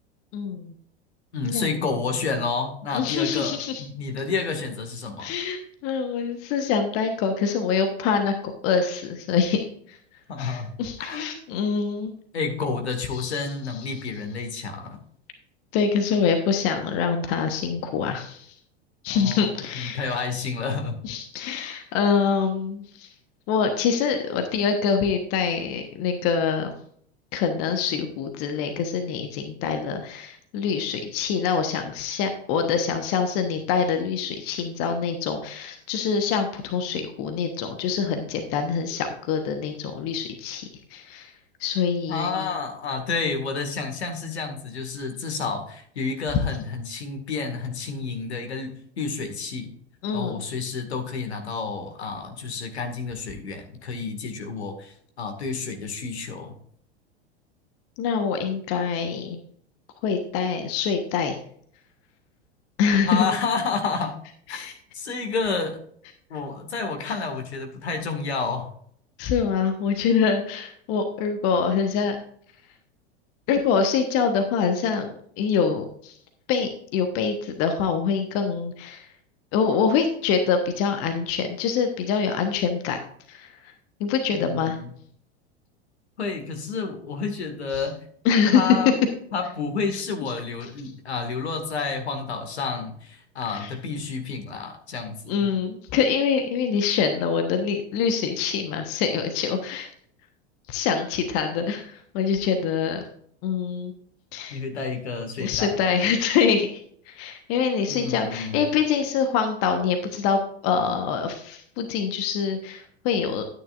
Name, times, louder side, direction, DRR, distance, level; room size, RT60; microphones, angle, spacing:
voice 1, 0.3-0.8 1.4-1.7 2.9-3.8 5.2-10.0 10.4-12.1 13.1-13.4 15.7-18.5 19.0-20.1 21.0-23.1 23.5-26.7 27.3-40.6 40.9-41.3 41.6-42.5 50.0-50.4 58.0-59.4 60.0-61.3 62.8-63.3 64.5-64.7 67.1-67.2 69.2-72.2 73.5-76.2 76.5-79.1 79.5-83.0 83.3-83.7 84.0-84.8 87.7-87.8 88.2-88.7 93.5-93.7 95.3-99.9 100.7-103.0 103.4-103.9 104.3-104.6 105.4-106.8 107.1-113.4, left 6 dB, 45° left, 6 dB, 1.3 m, -25 dB
voice 2, 1.3-5.3 10.3-10.7 11.0-11.3 12.3-15.0 19.1-21.0 42.1-49.7 50.1-56.6 63.0-64.1 64.5-64.7 64.9-65.8 66.3-68.7 84.3-84.9 86.2-88.0 88.5-88.9 89.3-95.5 104.5-105.8 107.9-108.6, left 4 dB, 70° left, 5 dB, 2.1 m, -30 dB
12.0 x 9.9 x 2.6 m, 0.63 s
figure-of-eight pair, 85°, 34 cm